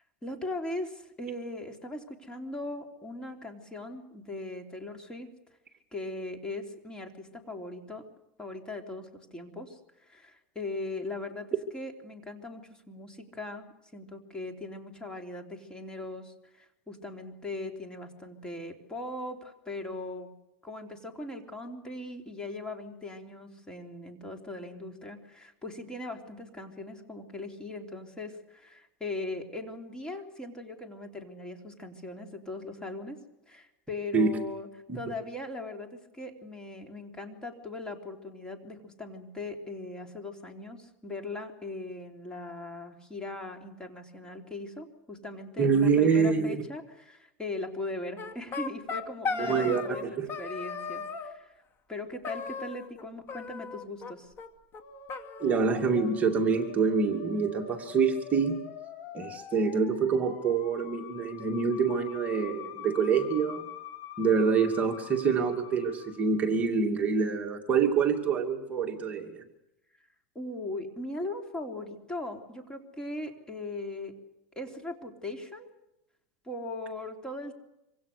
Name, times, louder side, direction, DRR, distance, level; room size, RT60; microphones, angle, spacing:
voice 1, 0.0-5.3 5.9-8.0 8.4-20.3 20.6-33.2 33.5-34.7 34.9-51.5 51.9-54.3 70.3-74.1 74.5-75.7 76.4-77.6, left 2 dB, 10° left, 4 dB, 3.4 m, -39 dB
voice 2, 45.6-46.6 49.4-50.3 55.4-58.6 59.1-63.7 64.2-69.4, right 5 dB, 20° right, 2 dB, 2.5 m, -26 dB
sound 1, 48.2-50.0 50.3-51.3 52.2-53.0 53.3-54.1 54.4-54.5 54.7-54.8 55.1-56.1, left 4 dB, 35° left, 2.5 m, -36 dB
Musical instrument, 54.8-66.6, left 7 dB, 50° left, 5.0 m, -45 dB
26.0 x 25.5 x 6.8 m, 0.89 s
supercardioid pair, 135°, 7 cm